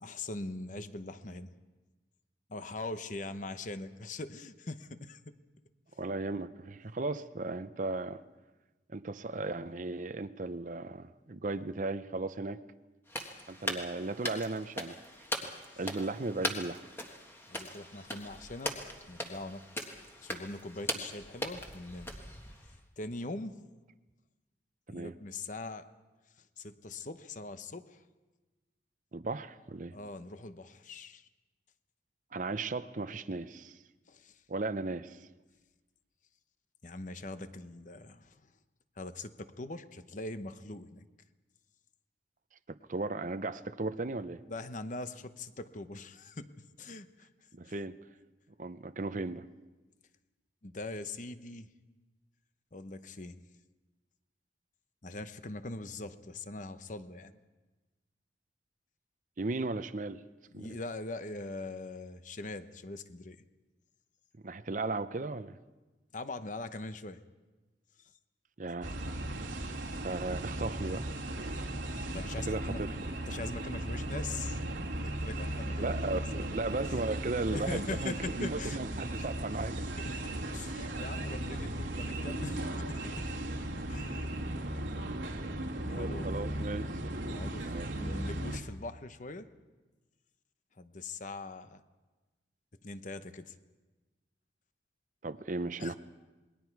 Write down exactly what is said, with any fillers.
احسن عيش باللحمه هنا، او حواوشي يا عم عشانك بس. ولا يهمك، مفيش خلاص. انت انت ص- يعني انت ال- الجايد بتاعي خلاص هناك. انت اللي اللي هتقول عليه انا همشي يعني. عيش باللحمه يبقى عيش باللحمه. حلو كده، احنا كنا عشانا نرجعوا نشرب لنا كوبايه الشاي الحلوه وننام. تاني يوم تمام. من الساعه ستة الصبح سبعة الصبح، البحر ولا ايه؟ اه نروح البحر. انا عايز شط مفيش ناس ولا اناناس. يا عم ماشي، هاخدك ال هاخدك ستة اكتوبر، مش هتلاقي مخلوق هناك. ستة اكتوبر هنرجع ستة اكتوبر تاني ولا ايه؟ ده احنا عندنا شط ستة اكتوبر. ده فين؟ كانوا فين ده؟ ده يا سيدي اقول لك فين، عشان مش فاكر مكانه بالظبط، بس انا هوصل له يعني. يمين ولا شمال ي- اسكندريه؟ لا لا يا شمال شمال اسكندريه. ناحيه القلعه وكده ولا إيه؟ ابعد من القلعه كمان شويه. يا آه، اخطف لي بقى. انت مش عايز كده مكان، خاطر. انت مش عايز مكان ما فيهوش ناس. كده كده احنا مكان ما لا فيهوش ناس. لا، بس ما كده الواحد ممكن يموت ومحدش عارف عنه حاجه. يا عم ربنا يكون. طب خلاص ماشي. ما نلبوش في البحر شويه لحد الساعه اتنين تلاتة كده. طب ايه، مش هناخد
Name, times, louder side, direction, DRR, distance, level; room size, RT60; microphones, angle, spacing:
voice 1, 0.0-1.5 2.5-5.4 15.7-15.8 17.5-18.8 19.1-19.7 20.2-22.1 23.0-23.6 24.9-25.8 26.4-28.0 29.9-31.3 34.1-34.4 36.8-38.5 39.0-41.0 44.5-47.3 47.7-47.8 50.6-51.7 52.7-53.4 55.0-57.4 60.5-63.4 66.1-67.2 68.0-68.1 71.4-72.8 73.3-74.6 74.9-76.5 77.5-78.8 79.2-79.3 80.0-83.6 83.9-84.3 85.8-86.4 87.3-89.5 90.8-91.8 92.8-93.5 95.8-95.9, left 2 dB, 45° left, 11 dB, 0.9 m, -42 dB
voice 2, 6.0-8.2 8.9-12.6 13.5-15.0 15.8-16.8 24.9-25.1 29.1-30.0 32.3-33.8 34.5-35.3 42.9-44.4 47.5-47.9 48.6-49.5 59.4-60.2 60.5-60.7 64.4-65.6 68.6-68.9 69.9-71.1 72.5-73.1 75.8-79.8 85.5-87.0 87.6-87.9 95.2-95.9, right 3 dB, 45° right, 12 dB, 0.7 m, -36 dB
sound 1, 13.1-22.8, left 1 dB, 10° left, 1.5 m, -40 dB
sound 2, 68.8-88.6, right 1 dB, 90° right, 2.1 m, -36 dB
27.5 x 21.0 x 4.7 m, 1.2 s
head